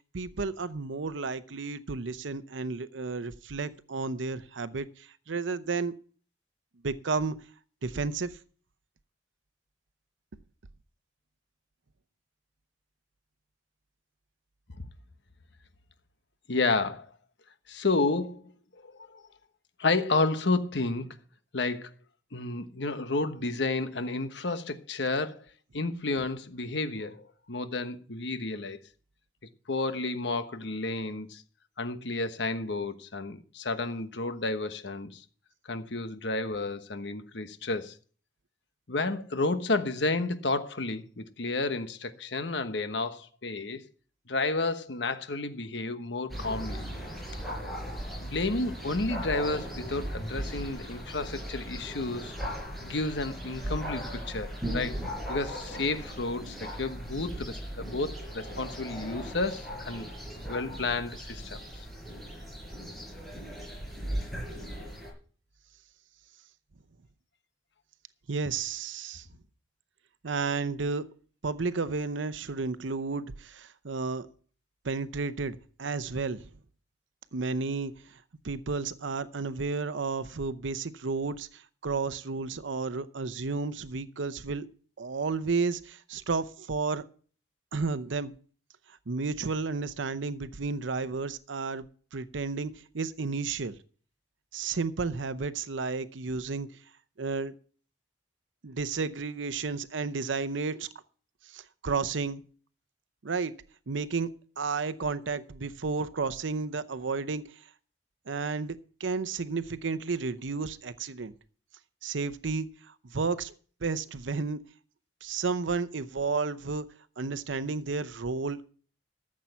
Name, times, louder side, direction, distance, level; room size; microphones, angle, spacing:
voice 1, 0.1-5.9 6.8-7.3 7.8-8.3 68.3-69.3 70.2-71.0 71.4-74.3 74.8-76.5 77.3-77.9 78.4-84.7 85.0-87.0 87.7-88.3 89.1-91.9 92.1-93.8 94.5-96.7 97.2-97.5 98.6-100.9 101.5-102.4 103.2-103.5 103.9-104.3 104.6-107.4 108.3-111.3 112.0-113.5 113.8-114.6 115.2-116.8 117.2-118.7, right 4 dB, 90° right, 0.7 m, -32 dB
voice 2, 16.5-17.1 17.7-19.2 19.8-21.2 21.5-21.9 22.3-25.4 25.7-28.8 29.7-31.4 31.8-35.2 35.6-37.9 38.9-43.8 44.3-46.9 48.2-52.4 52.8-55.0 55.3-60.1 60.5-61.6, left 3 dB, 70° left, 1.2 m, -31 dB
sound 1, 46.3-65.1, equal, ahead, 4.8 m, -38 dB
13.5 x 7.5 x 5.8 m
head